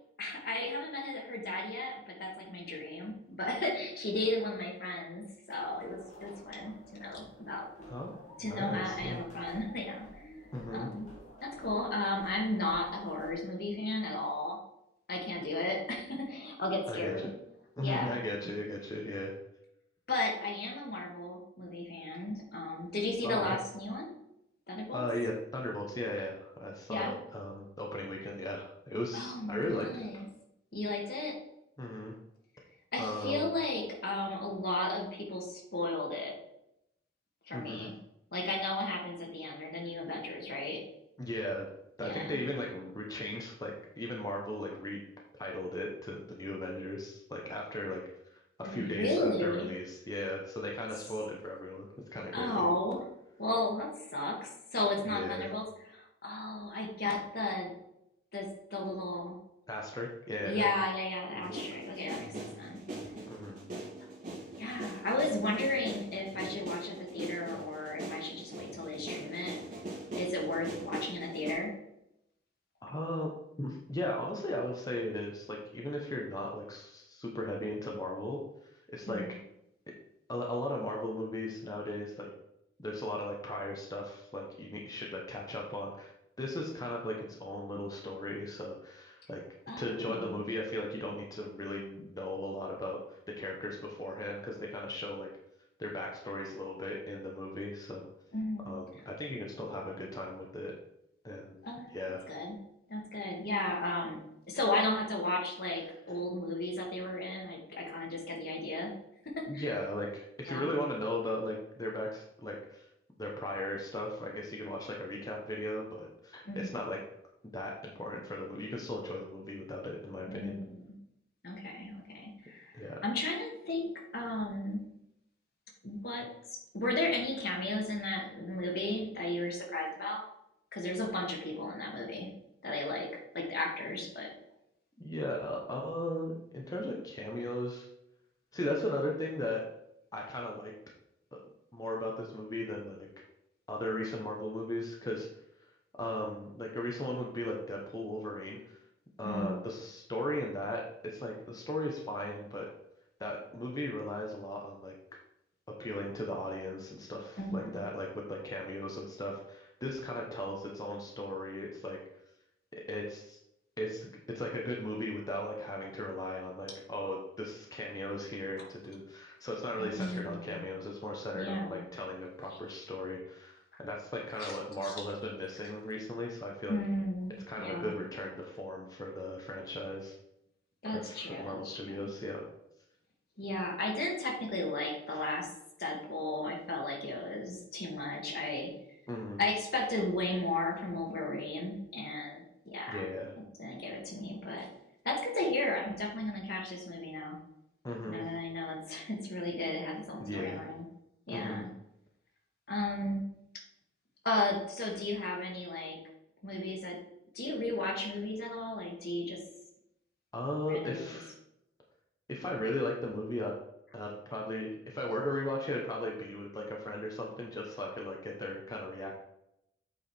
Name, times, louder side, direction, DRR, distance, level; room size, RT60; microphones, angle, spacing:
voice 1, 0.2-7.7 8.4-10.3 10.7-11.1 11.4-14.6 15.1-17.3 17.8-18.2 20.1-24.1 24.7-25.0 26.9-27.1 29.1-30.3 30.7-31.3 32.9-36.4 37.5-37.9 38.3-40.8 42.0-42.4 48.6-49.7 52.3-53.1 53.4-57.7 58.3-59.4 60.4-62.8 64.6-69.5 70.1-71.7 79.1-79.3 89.7-90.4 98.3-98.7 101.6-101.9 102.3-102.6 102.9-108.9 109.3-109.7 110.5-110.7 116.4-116.8 120.3-120.9 121.4-124.8 125.8-130.2 130.7-132.3 132.6-133.1 133.3-134.3 149.2-149.5 157.4-157.9 169.8-170.6 171.3-171.9 174.3-174.6 174.8-174.9 176.7-178.0 180.8-182.1 183.4-185.5 185.8-188.7 189.4-192.4 192.7-193.1 193.6-194.7 195.0-197.4 198.1-200.8 201.3-201.7 202.7-203.2 204.2-206.0 206.4-207.0 207.4-209.4 210.6-211.2, left 2 dB, 60° left, 0 dB, 1.9 m, -35 dB
sound 1, 5.5-13.3, equal, 45° left, 2.5 m, -52 dB
voice 2, 7.9-9.2 10.5-10.9 16.9-17.1 17.8-19.3 23.2-23.6 24.9-30.1 31.8-32.1 33.0-33.4 37.5-37.9 41.2-41.7 42.0-45.0 45.3-48.0 48.3-52.7 55.1-55.5 59.7-60.7 61.3-61.6 63.3-63.7 69.3-69.5 72.8-73.3 73.6-79.2 80.3-82.3 82.8-89.4 89.8-95.3 95.8-98.1 98.6-100.7 101.2-101.6 101.9-102.3 109.5-112.9 113.2-117.0 117.5-120.5 122.7-123.0 135.0-137.9 138.5-139.7 140.1-140.7 141.3-141.4 141.7-143.1 143.7-145.3 146.0-148.8 149.2-152.7 153.2-154.9 155.8-162.0 162.9-163.4 163.8-176.8 177.5-180.2 180.9-182.4 185.1-185.2 189.1-189.4 192.9-193.3 197.8-198.3 200.2-200.6 201.3-201.7 210.3-211.4 212.3-213.5 213.9-219.2, left 1 dB, 20° left, -1 dB, 1.0 m, -38 dB
sound 2, 61.4-71.5, right 1 dB, 50° right, 2.6 m, -42 dB
8.3 x 4.9 x 4.4 m, 0.79 s
head